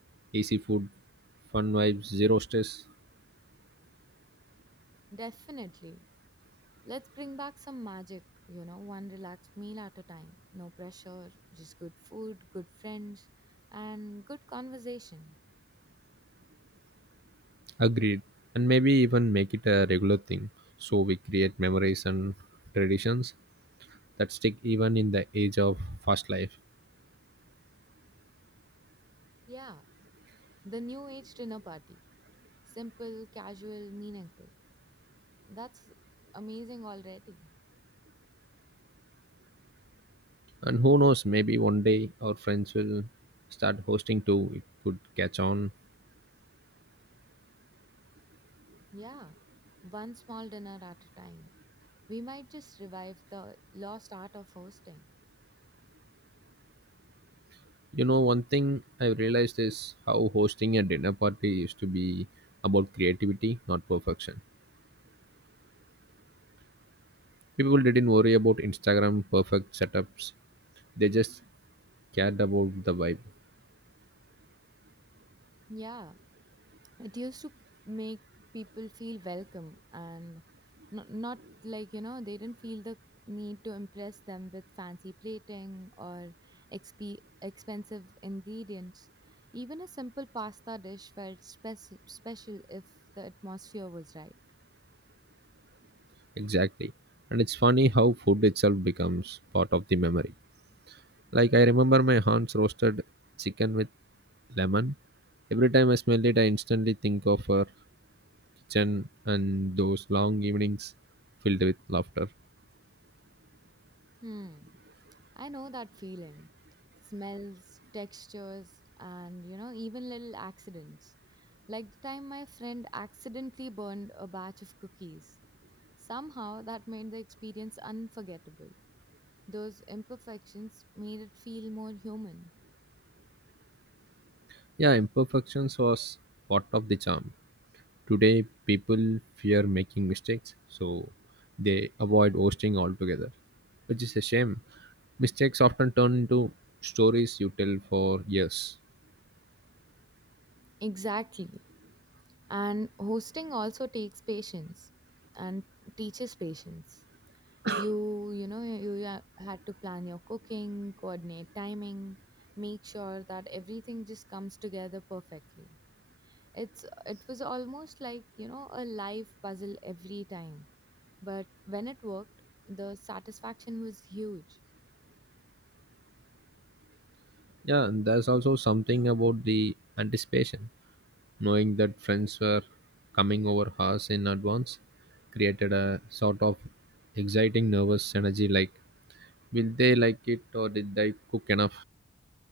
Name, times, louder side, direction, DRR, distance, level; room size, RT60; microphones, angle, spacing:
voice 1, 0.3-0.9 1.5-2.8 17.8-18.2 18.5-20.5 20.8-22.3 22.7-23.3 24.2-26.5 40.6-43.1 43.6-45.7 57.9-62.2 62.6-64.4 67.6-70.3 71.0-71.4 72.1-73.2 96.4-96.9 97.3-100.3 100.9-101.0 101.3-103.0 103.4-103.9 104.5-104.9 105.5-107.7 108.7-110.9 111.4-112.3 134.8-136.2 136.5-137.2 138.1-140.4 140.8-141.1 141.6-143.3 143.9-144.6 145.2-146.5 146.8-148.7 157.6-157.8 177.6-180.7 181.4-182.7 183.1-184.8 185.3-186.6 187.2-188.7 189.5-191.8, right 1 dB, 55° right, 4.9 m, -26 dB
voice 2, 5.1-6.0 6.9-8.2 8.5-13.2 13.7-15.3 29.5-29.8 30.6-31.8 32.8-34.5 35.5-35.7 36.3-37.5 48.9-49.3 49.8-51.5 52.1-55.0 75.7-76.2 77.0-77.5 77.8-78.2 78.5-80.4 80.9-83.0 83.3-86.3 86.7-89.1 89.5-92.8 93.2-94.3 114.2-114.7 115.4-116.5 117.1-117.6 117.9-118.7 119.0-121.1 121.7-125.2 126.1-128.7 129.5-130.7 131.0-132.5 150.8-151.6 152.5-154.9 155.3-155.6 156.0-157.0 157.8-162.2 162.6-165.7 166.5-170.7 171.2-172.2 172.7-174.4, right 1 dB, 20° right, 6.7 m, -40 dB
open air
head